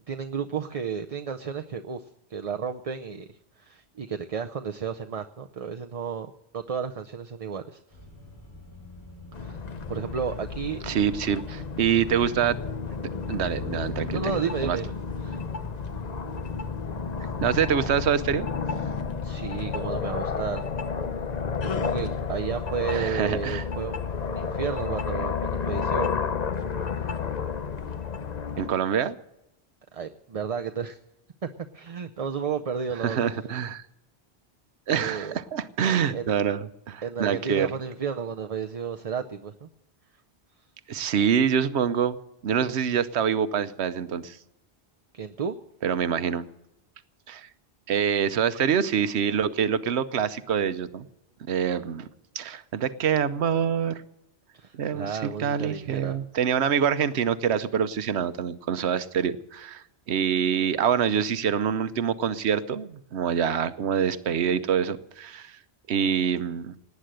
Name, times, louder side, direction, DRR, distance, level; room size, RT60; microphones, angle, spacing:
voice 1, 0.0-2.0 2.3-3.3 3.6-7.8 9.4-9.6 9.9-11.0 14.1-14.9 15.2-15.4 19.2-20.7 21.6-26.1 29.9-31.0 31.4-31.5 31.7-33.2 34.9-35.4 36.1-36.3 37.0-39.7 45.1-45.6 54.5-56.2, right 6 dB, 40° right, 6 dB, 0.6 m, -32 dB
sound 1, 7.9-17.7, right 1 dB, 15° left, 3.6 m, -47 dB
sound 2, 9.3-28.7, left 5 dB, 45° left, 0.9 m, -31 dB
voice 2, 10.8-12.6 13.3-14.4 14.6-14.8 17.4-18.5 22.9-23.6 28.6-29.2 33.0-33.8 34.9-37.7 40.9-42.2 42.4-44.4 45.8-46.5 47.3-47.5 47.9-51.1 51.5-52.1 52.3-54.0 54.7-65.6 65.9-66.8, right 8 dB, 85° right, 13 dB, 1.0 m, -25 dB
18.0 x 9.5 x 7.6 m, 0.90 s
omnidirectional pair, 1.1 m